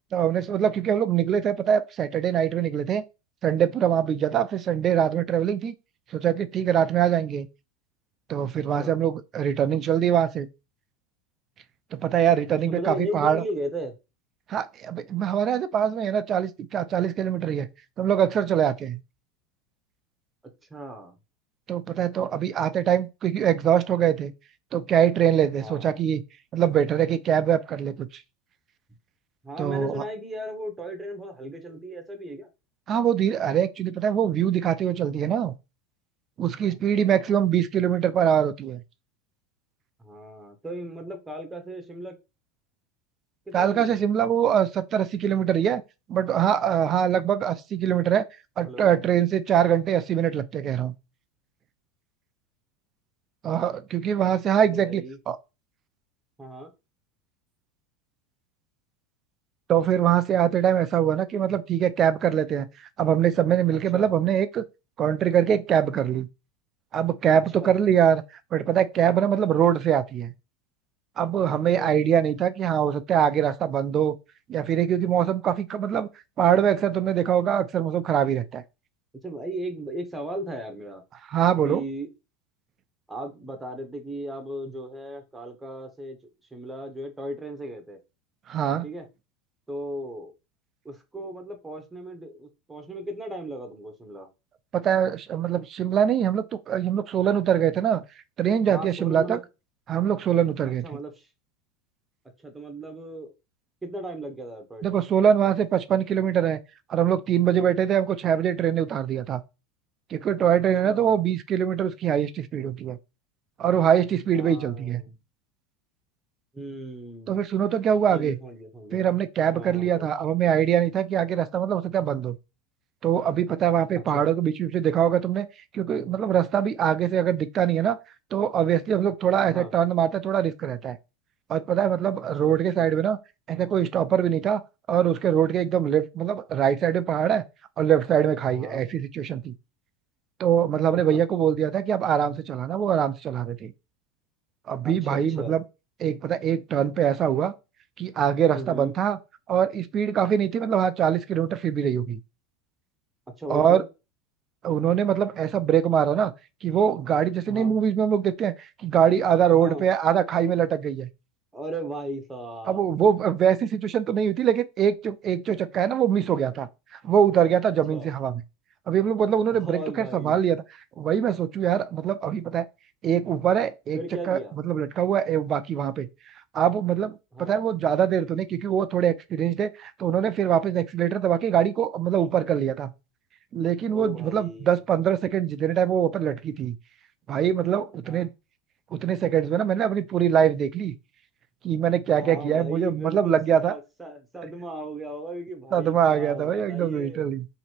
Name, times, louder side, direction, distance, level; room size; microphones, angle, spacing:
voice 1, 0.1-3.0 3.4-5.7 6.1-7.5 8.3-10.5 12.0-13.4 14.5-17.7 18.0-19.0 21.7-24.3 24.7-26.2 26.5-28.1 29.6-30.0 32.9-35.5 36.4-38.8 43.5-45.8 46.1-48.2 48.6-50.9 53.4-55.0 55.3-55.4 59.7-62.7 63.0-64.6 65.0-66.3 66.9-68.2 68.5-70.3 71.2-74.1 74.5-76.1 76.4-78.6 81.3-81.8 88.5-88.9 94.8-98.0 98.4-99.4 99.9-100.9 104.8-106.6 106.9-109.4 110.1-113.0 113.6-115.0 117.3-118.4 118.9-122.4 123.0-125.5 125.7-128.0 128.3-131.0 131.5-133.2 133.5-134.6 134.9-137.4 137.8-139.5 140.4-143.7 144.7-145.6 146.0-147.5 148.0-149.2 149.5-152.2 153.5-153.8 154.6-156.3 156.6-161.1 162.7-166.7 167.0-168.4 168.9-170.6 171.0-172.7 173.0-174.0 174.3-176.1 176.5-182.9 183.5-186.8 187.3-188.3 188.9-190.9 191.6-193.7 195.7-197.5, right 9 dB, 30° right, 0.4 m, -23 dB
voice 2, 12.4-14.0 20.7-21.2 25.6-26.0 29.4-32.5 36.7-37.3 40.0-42.2 43.5-44.0 48.6-48.9 54.6-55.2 56.4-56.7 63.9-64.1 67.3-67.8 71.4-72.0 79.2-81.0 81.6-82.1 83.1-86.2 86.5-88.0 88.8-89.1 89.7-90.3 90.8-94.3 98.7-99.4 100.8-101.3 102.4-103.3 103.8-105.0 110.8-111.3 114.3-115.2 116.5-117.4 118.1-119.0 119.5-120.1 124.1-124.3 129.4-129.7 132.4-133.0 138.4-138.8 140.9-141.2 144.8-145.5 148.5-148.9 153.4-153.9 157.5-157.7 159.5-159.9 161.5-162.9 167.9-168.1 169.5-170.5 173.9-174.6 177.3-177.6 183.9-184.8 188.0-188.3 192.1-197.2, right 1 dB, 10° right, 0.8 m, -36 dB
3.0 x 2.7 x 4.3 m
supercardioid pair, 135°, 0 cm